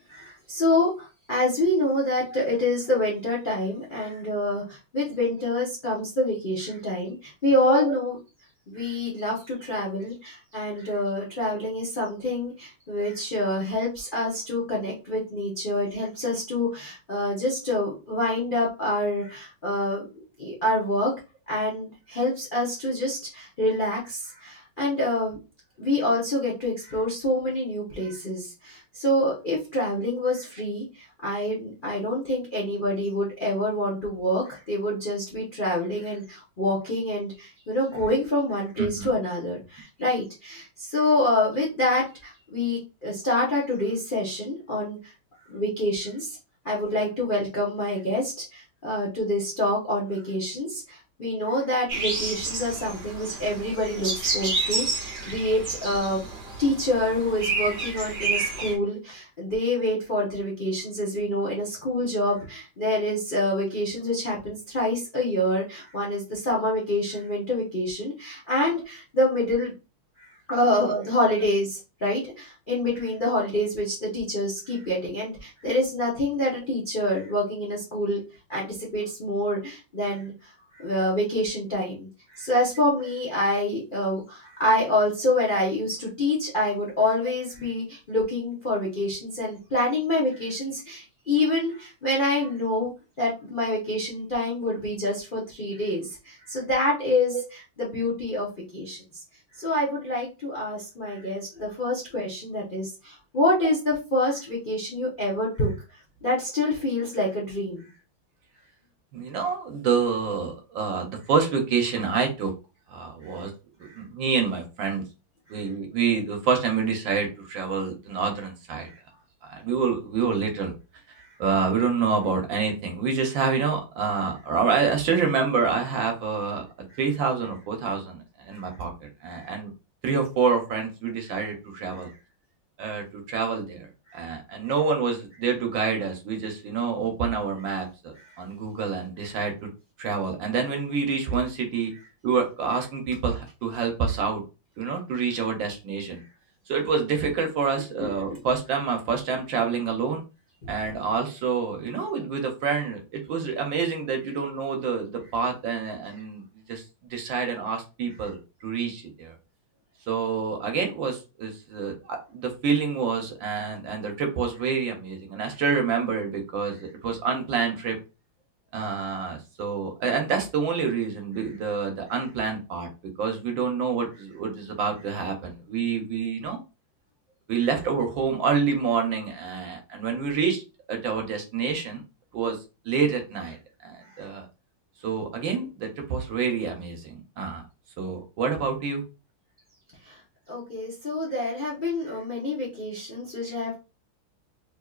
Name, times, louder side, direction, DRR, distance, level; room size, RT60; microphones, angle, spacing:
voice 1, 0.0-8.2 8.7-21.1 21.5-25.4 25.8-45.1 45.4-46.4 46.6-56.2 56.6-69.7 70.2-78.2 78.5-92.9 93.2-99.2 99.5-107.9 113.2-113.4 113.8-114.0 115.5-115.6 118.9-119.0 121.1-121.3 128.5-128.7 129.3-129.5 131.9-132.1 134.1-134.3 138.2-138.4 148.0-148.4 184.0-184.2 190.0-190.2 190.5-193.8, left 1 dB, 50° left, -5 dB, 0.6 m, -27 dB
voice 2, 38.8-39.1 70.8-71.0 97.3-97.4 109.1-112.5 112.9-113.5 113.9-115.0 115.5-118.9 119.5-120.7 121.4-126.6 127.0-129.7 130.0-132.1 132.8-133.9 134.1-139.7 140.0-141.9 142.2-144.4 144.8-146.2 146.7-150.2 150.7-156.4 156.7-156.8 157.1-159.3 160.1-168.0 168.7-172.9 173.2-176.6 177.5-180.6 180.9-182.0 182.3-182.6 182.8-183.6 183.8-184.5 185.0-187.6 188.0-189.0, right 5 dB, 70° right, 4 dB, 1.4 m, -27 dB
sound 1, 51.9-58.8, right 3 dB, 40° right, 0.9 m, -30 dB
3.7 x 3.5 x 2.4 m, 0.30 s
omnidirectional pair, 2.4 m